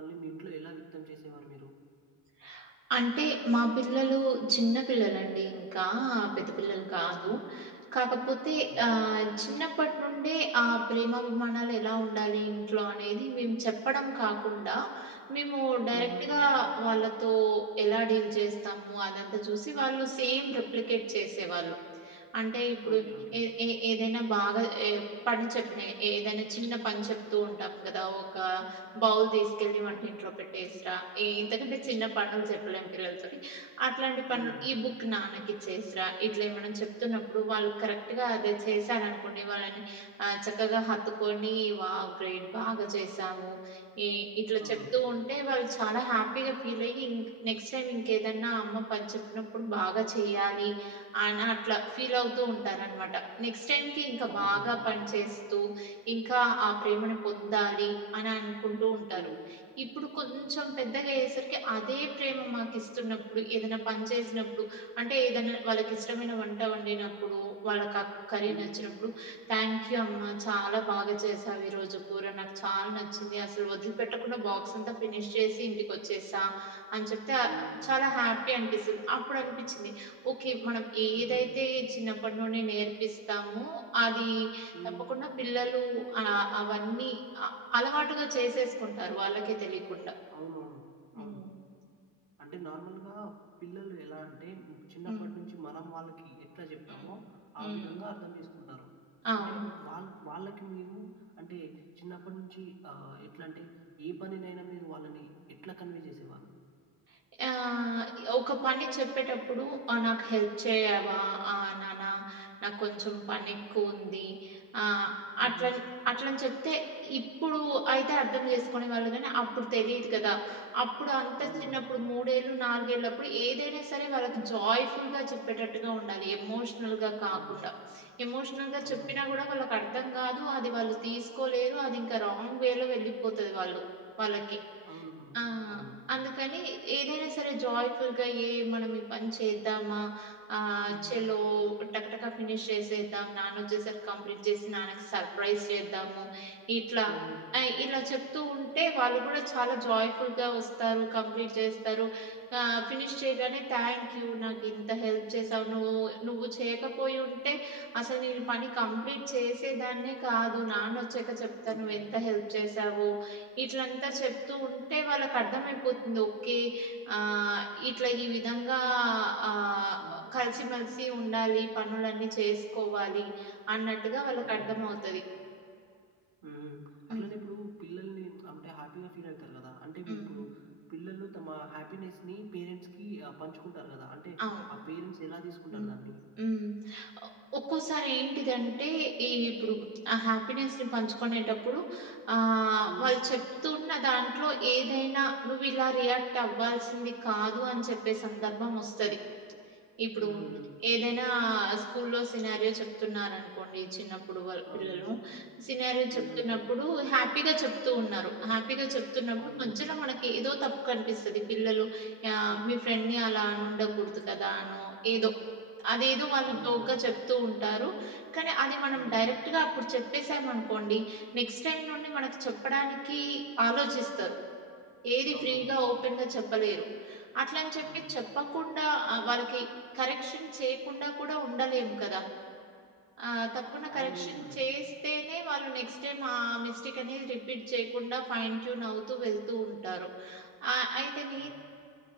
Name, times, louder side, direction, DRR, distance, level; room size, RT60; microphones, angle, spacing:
voice 1, 0.0-1.7 7.0-7.5 8.5-8.9 15.9-16.3 22.8-23.5 29.9-30.2 34.3-34.7 44.6-44.9 54.2-54.8 59.1-59.5 68.5-68.7 77.4-77.9 81.1-81.5 84.7-85.1 90.3-90.9 91.1-91.5 92.4-98.9 99.3-103.7 104.0-106.5 115.4-115.7 121.4-121.8 127.3-127.6 128.8-129.2 134.8-135.4 135.7-136.0 140.9-141.2 147.1-147.5 161.6-162.0 170.0-170.3 174.4-174.8 176.4-184.4 184.7-186.2 192.8-193.1 200.2-200.8 204.6-205.0 206.1-206.5 209.4-209.8 212.5-212.7 216.4-216.8 218.9-219.2 225.3-225.7 227.8-228.1 233.9-234.6 241.3-241.5, right 4 dB, 65° right, 2 dB, 1.6 m, -45 dB
voice 2, 2.4-21.8 22.0-23.0 23.3-33.2 33.4-59.2 59.8-77.5 77.9-84.7 85.1-90.1 91.1-91.6 95.1-95.3 96.9-97.1 97.6-97.9 99.2-99.6 107.4-115.8 116.0-133.8 134.2-134.6 135.3-135.8 136.1-141.9 142.2-147.1 147.5-175.2 177.1-177.4 180.1-180.3 184.4-184.6 185.7-185.9 186.4-187.1 187.5-199.2 200.0-200.5 200.8-215.3 215.8-224.3 225.0-229.6 229.9-232.2 233.2-241.5, right 4 dB, 90° right, -1 dB, 1.2 m, -31 dB
25.5 x 14.5 x 2.5 m, 2.2 s
cardioid pair, 155°, 39 cm